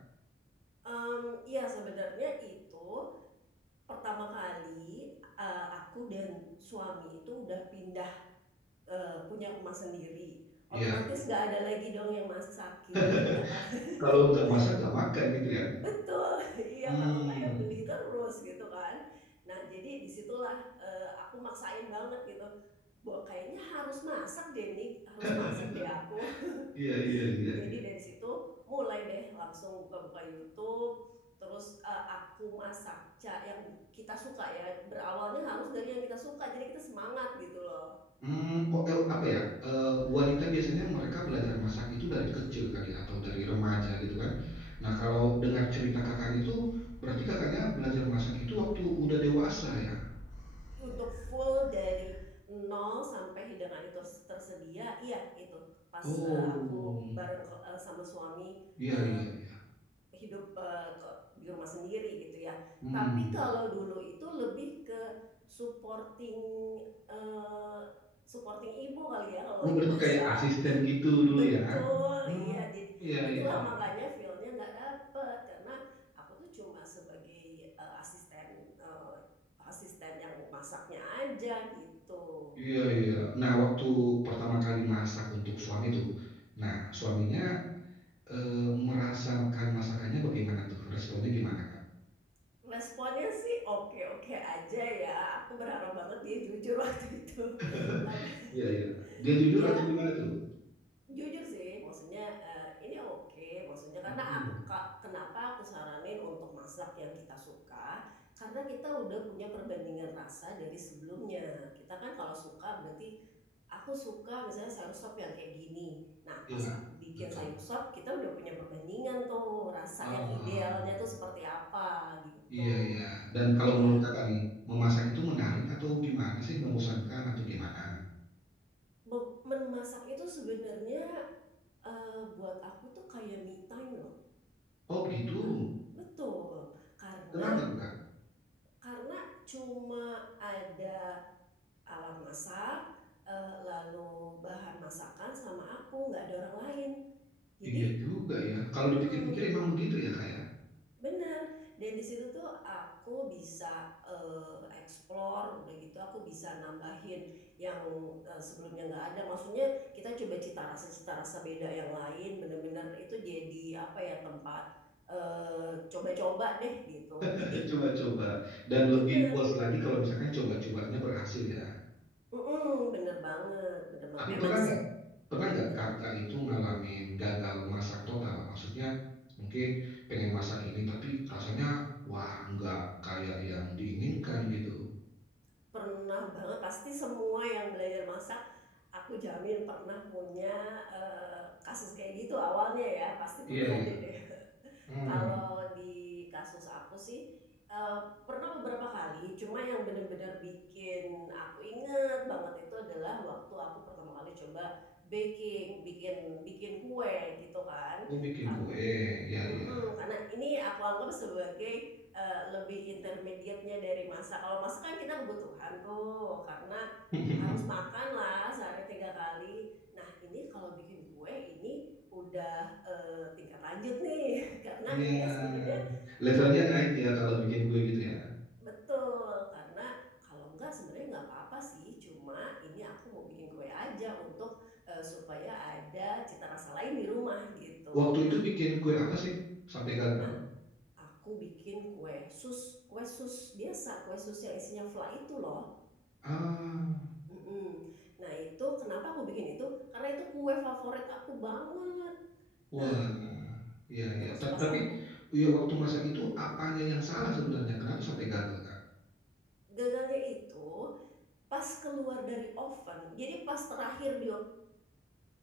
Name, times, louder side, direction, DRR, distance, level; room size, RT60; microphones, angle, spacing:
voice 1, 0.8-3.1 3.9-5.1 5.4-8.2 8.9-10.4 10.7-14.1 14.5-14.7 15.8-22.5 23.0-26.7 27.0-30.9 31.4-38.0 50.8-52.2 52.5-55.6 55.9-58.6 58.9-59.2 60.1-62.6 62.9-65.1 65.5-67.9 68.3-70.7 71.4-71.5 71.7-72.9 73.4-75.8 76.2-79.2 79.6-82.5 92.6-98.7 99.0-99.2 99.5-99.9 101.1-113.1 113.7-116.0 116.2-116.6 116.9-123.0 123.7-124.0 129.1-131.3 131.8-134.1 135.4-135.5 135.9-137.6 138.8-141.2 141.9-142.8 143.3-147.0 147.6-148.2 148.9-149.5 151.0-164.6 165.1-167.6 168.9-169.4 172.3-174.6 175.4-175.9 185.7-188.6 188.9-197.2 197.7-204.7 205.0-208.1 208.4-208.7 209.4-211.8 212.1-216.9 217.4-219.7 219.9-221.8 222.1-226.0 226.4-226.8 228.6-238.4 240.2-240.3 241.0-245.7 247.3-252.2 252.7-253.0 254.2-254.8 259.7-260.9 261.5-264.4, equal, 35° right, 0 dB, 0.4 m, -40 dB
voice 2, 10.7-11.0 12.9-13.6 14.0-15.7 16.8-17.7 25.2-25.6 26.2-26.3 26.8-27.8 38.2-46.6 47.0-50.1 56.0-57.1 58.8-59.6 62.8-63.4 69.6-71.8 72.2-72.5 73.0-73.6 82.6-86.3 86.6-87.6 88.3-91.7 97.6-100.4 104.3-104.5 116.5-116.7 117.3-117.4 120.0-120.6 122.5-128.0 134.9-135.6 137.3-137.9 147.6-150.4 167.2-171.7 174.2-174.8 175.3-178.9 179.4-184.8 193.5-193.9 194.9-195.3 208.1-209.8 217.1-217.5 224.9-225.9 226.2-228.3 237.9-239.4 239.7-240.4 246.2-247.0 252.7-253.6 253.9-258.7, equal, 5° right, -12 dB, 0.8 m, -32 dB
sound 1, 39.9-52.2, equal, 45° left, 0.4 m, -46 dB
2.7 x 2.3 x 2.2 m, 0.79 s
head